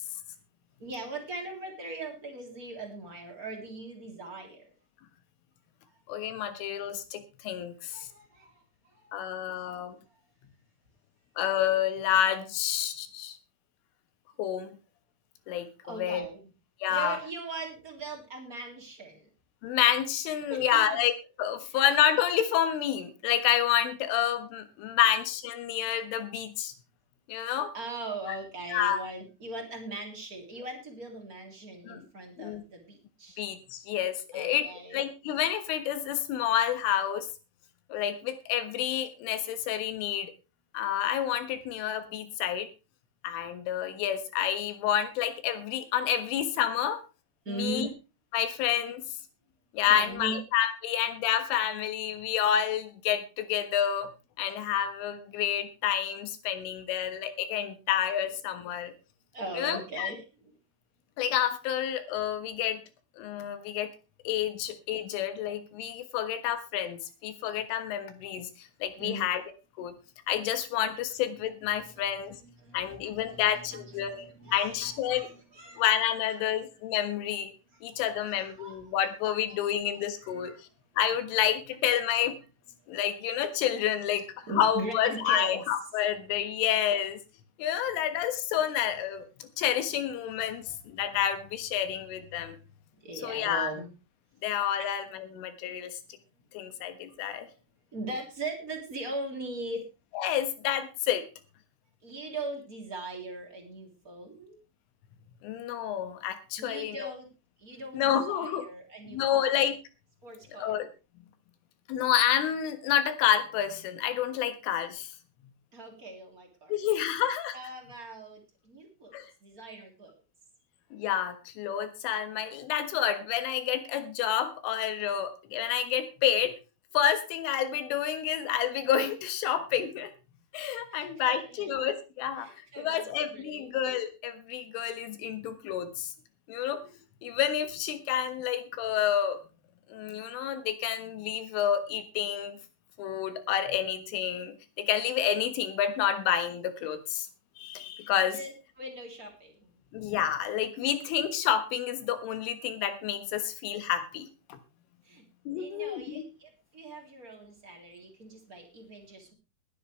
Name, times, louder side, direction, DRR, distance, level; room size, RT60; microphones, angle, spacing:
voice 1, 0.8-4.7 7.9-9.2 9.6-9.7 10.0-10.2 15.8-16.5 16.9-19.3 20.5-21.0 21.7-21.8 27.7-33.5 34.3-35.0 47.4-47.9 49.9-50.4 59.3-60.5 69.0-69.3 71.8-75.8 76.1-76.6 77.8-78.9 79.5-79.6 80.2-80.6 82.8-82.9 84.4-85.7 90.7-90.8 93.0-93.9 94.8-94.9 97.9-99.8 102.0-104.6 106.6-107.3 107.6-109.7 110.2-110.8 115.7-116.8 117.5-120.1 130.9-131.7 132.4-133.7 148.0-149.8 155.0-155.2 155.6-159.3, right 2 dB, 20° right, 1 dB, 2.8 m, -40 dB
voice 2, 6.1-8.1 9.1-10.0 11.4-13.4 14.4-14.7 15.5-15.7 16.0-16.2 16.8-17.2 19.6-21.1 21.4-26.7 27.3-27.7 28.7-29.0 31.9-32.1 32.4-32.6 33.4-34.7 34.9-37.3 37.9-40.3 40.7-42.7 43.2-47.0 47.6-47.9 48.3-49.1 49.7-54.1 54.4-58.9 59.6-60.1 61.2-62.8 63.2-63.9 64.3-69.4 69.8-69.9 70.3-72.4 72.7-75.3 75.8-77.5 77.8-80.7 81.0-82.4 82.9-84.2 84.6-87.2 87.6-92.6 93.2-93.7 94.4-96.0 96.5-97.5 100.2-101.2 105.4-107.1 107.9-108.6 109.1-109.8 110.6-110.9 111.9-115.1 116.7-117.6 119.1-119.3 120.9-126.5 126.9-130.1 130.5-136.1 136.5-136.9 137.2-139.4 139.9-142.6 143.0-147.3 147.6-148.4 149.9-154.6 155.5-156.2, left 10 dB, 75° left, 9 dB, 3.8 m, -29 dB
20.0 x 10.0 x 3.3 m, 0.29 s
omnidirectional pair, 5.8 m